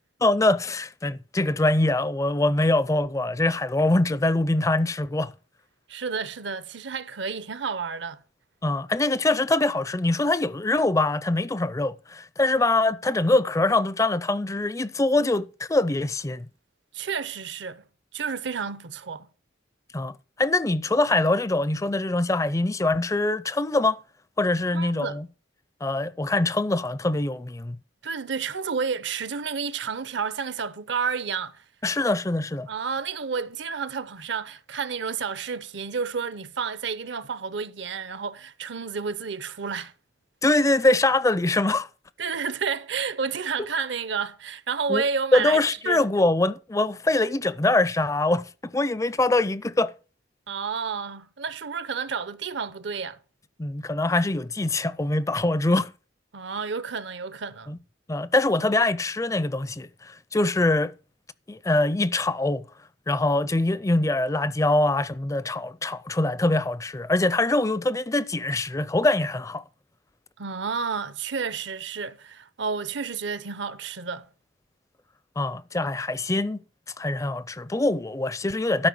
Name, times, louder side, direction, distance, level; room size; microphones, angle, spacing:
voice 1, 0.2-5.3 8.6-16.5 19.9-24.0 24.4-25.3 25.8-27.8 31.8-32.7 40.4-41.9 44.9-45.0 45.3-49.9 53.6-55.9 57.7-57.8 58.1-60.9 61.5-62.6 63.1-69.6 75.4-76.6 77.0-78.9, left 2 dB, 15° left, 0.4 m, -23 dB
voice 2, 5.9-8.2 16.9-17.8 18.1-19.3 24.7-25.2 28.0-31.6 32.7-39.9 42.2-46.0 50.5-53.2 56.3-57.7 70.4-74.3, right 5 dB, 70° right, 0.7 m, -30 dB
13.0 x 5.4 x 6.0 m
head